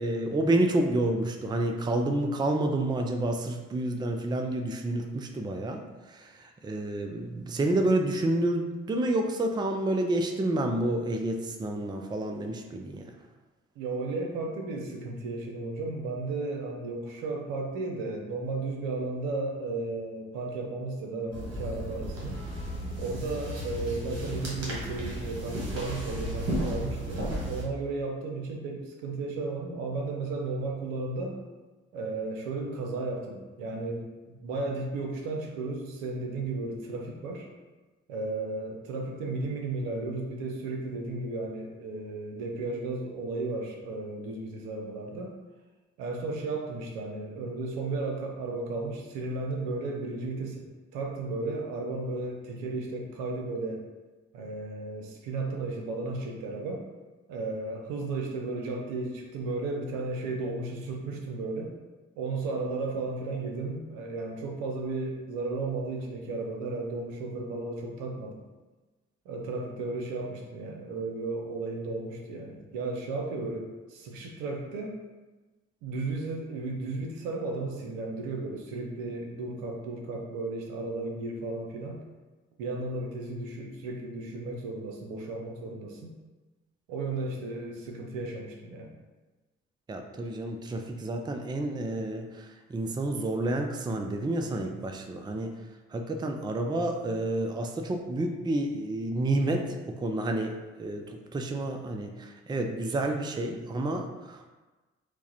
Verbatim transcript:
Eee, o beni çok yormuştu. Hani, kaldım mı kalmadım mı acaba sırf bu yüzden filan diye düşündürtmüştü bayağı. Eee, seni de böyle düşündürdü mü yoksa tamam böyle geçtim ben bu ehliyet sınavından falan demiş miydin yani? Ya öyle farklı bir sıkıntı yaşadım hocam. Ben de hani yokuşa park değil de normal düz bir alanda e, park yapmamı istediler hani iki araba arasına. Orada e, zaten dediğim gibi bir alışkanlık olarak almıştım. Ona göre yaptığım için pek bir sıkıntı yaşamadım. Ama ben de mesela normal kullarımda e, şöyle bir kaza yaptım. Yani bayağı dik bir yokuştan çıkıyoruz. Senin dediğin gibi böyle trafik var. E, trafikte milim milim ilerliyoruz. Bir de sürekli dediğin gibi yani e, debriyaj gaz olayı var e, düz vites arabalarda. En son şey yaptım işte hani önümde son bir ara- araba kalmış. Sinirlendim böyle birinci vitesi taktım böyle. Arabanın böyle tekeri işte kaydı böyle e, spin attım da işte badanaş çekti araba. E, hızla işte böyle caddeye çıktım böyle bir tane şey dolmuşu sürtmüştüm böyle. Ondan sonra aralara falan filan girdim. E, yani çok fazla bir zarar olmadığı için iki arabada herhalde dolmuş şoförü bana da çok takmadı. E, trafikte öyle şey yapmıştım yani. Öyle bir olayım da olmuştu yani. Ya şey yapıyor böyle sıkışık trafikte düz vites, düz vites araba adamı sinirlendiriyor böyle. Sürekli dur kalk dur kalk böyle işte aralara gir falan filan. Bir yandan da vitesi düşür, sürekli düşürmek zorundasın. Boşalmak zorundasın. O yönden işte sıkıntı yaşamıştım yani. Ya tabii canım trafik zaten en e, insanı zorlayan kısım. Hani dedim ya sana ilk başta. Hani hakikaten araba e, aslında çok büyük bir e, nimet o konuda. Hani e, toplu taşıma hani evet güzel bir şey ama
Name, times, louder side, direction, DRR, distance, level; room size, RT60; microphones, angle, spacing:
voice 1, 0.0-13.1 89.9-95.6 95.9-104.5, right 1 dB, 15° right, 4 dB, 0.4 m, -29 dB
voice 2, 13.8-22.4 23.0-31.4 31.9-37.5 38.1-45.4 46.0-50.6 50.9-53.8 54.3-56.9 57.3-61.7 62.2-68.4 69.3-75.0 75.8-82.0 82.6-86.1 86.9-88.9, right 3 dB, 70° right, 1 dB, 0.7 m, -34 dB
sound 1, 21.3-27.6, equal, 50° right, 1.3 m, -34 dB
4.5 x 2.1 x 2.9 m, 1.2 s
hypercardioid pair, 40°, 32 cm